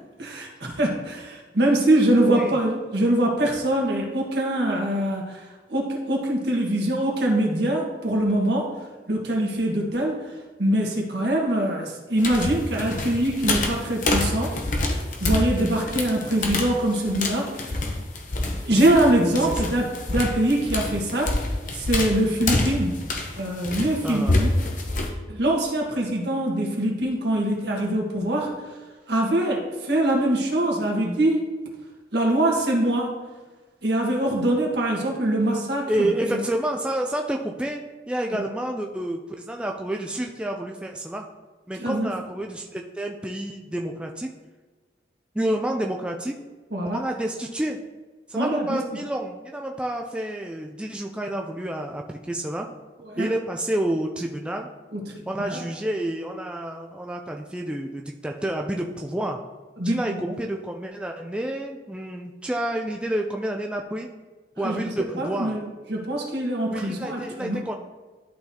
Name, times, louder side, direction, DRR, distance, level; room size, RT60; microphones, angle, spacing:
voice 1, 0.2-8.7 9.1-10.2 10.6-14.6 15.2-17.7 18.6-21.3 21.7-23.0 23.4-24.5 25.3-28.5 29.1-31.5 32.1-33.2 33.8-36.4 41.8-42.1 46.7-47.0 48.3-48.8 53.0-53.3 54.9-55.6 59.8-60.3 64.6-67.6, right 1 dB, 70° right, -1 dB, 1.5 m, -23 dB
voice 2, 2.3-2.6 19.4-19.6 24.0-24.4 35.9-41.3 41.7-44.3 45.3-46.4 46.9-47.8 48.3-52.7 53.2-54.7 55.3-59.4 59.8-64.1 64.6-65.6 66.7-67.7, right 1 dB, 5° right, 1 dB, 0.3 m, -29 dB
sound 1, 12.2-25.1, left 2 dB, 45° left, 0.8 m, -26 dB
11.0 x 3.9 x 2.8 m, 1.3 s
head